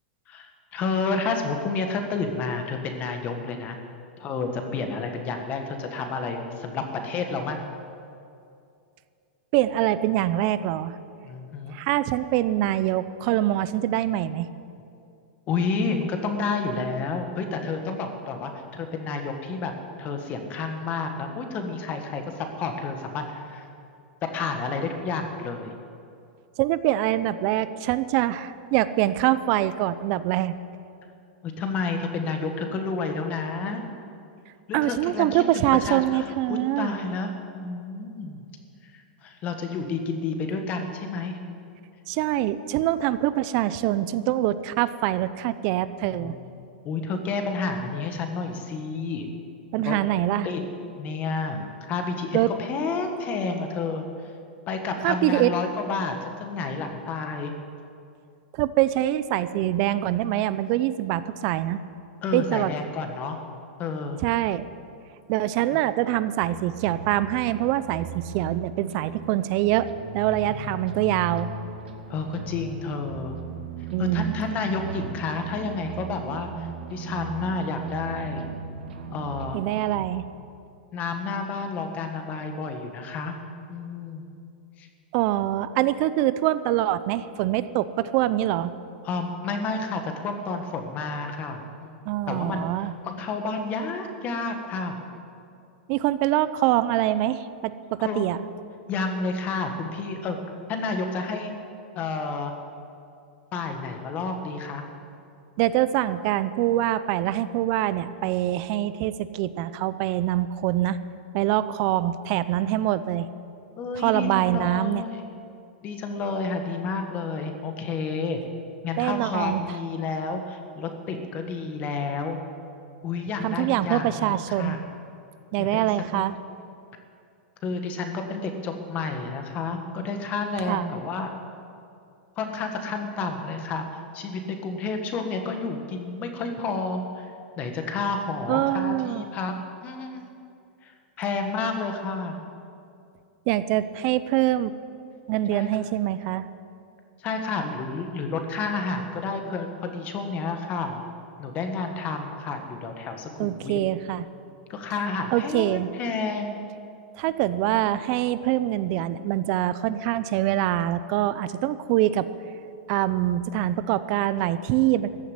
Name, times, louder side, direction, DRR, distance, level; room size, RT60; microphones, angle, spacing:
voice 1, 0.3-3.8 4.2-7.6 11.2-11.7 15.5-19.7 20.0-23.6 24.3-25.7 31.4-33.8 34.7-38.4 38.8-41.4 46.1-46.3 46.8-49.3 49.8-49.9 50.4-50.7 51.0-54.0 54.7-57.5 62.2-63.4 63.8-64.2 65.7-65.8 70.5-70.8 72.1-73.3 74.0-78.4 79.1-79.6 80.9-83.4 83.7-84.2 84.8-84.9 89.0-92.0 92.3-95.0 98.0-98.3 98.9-100.4 100.7-101.5 101.9-102.5 103.5-104.8 113.8-115.2 115.8-118.4 118.8-122.4 123.0-124.8 125.6-126.2 127.6-131.3 132.4-133.8 134.1-137.3 137.6-139.6 139.8-140.2 140.8-142.3 145.5-145.8 147.2-151.0 151.4-153.8 154.7-156.6, left 4 dB, 30° left, 5 dB, 1.6 m, -30 dB
voice 2, 9.5-10.9 11.7-14.5 26.6-30.5 34.7-36.9 42.1-46.4 49.7-50.5 52.3-52.5 55.0-55.5 58.5-61.8 62.3-62.7 64.2-64.7 65.3-69.9 70.1-71.5 73.9-74.3 79.5-80.3 85.1-88.7 92.1-92.9 95.9-97.7 98.0-98.4 105.6-111.0 111.3-113.3 114.0-115.1 119.0-119.6 123.4-124.8 125.5-126.4 130.7-130.9 138.5-139.3 143.5-144.7 145.3-146.5 153.4-154.2 155.3-155.9 157.2-162.3 162.9-165.1, right 14 dB, 45° right, 15 dB, 0.6 m, -24 dB
sound 1, 66.4-80.1, right 5 dB, 85° right, 1.6 m, -38 dB
14.5 x 7.2 x 9.5 m, 2.5 s
supercardioid pair, 140°, 5 cm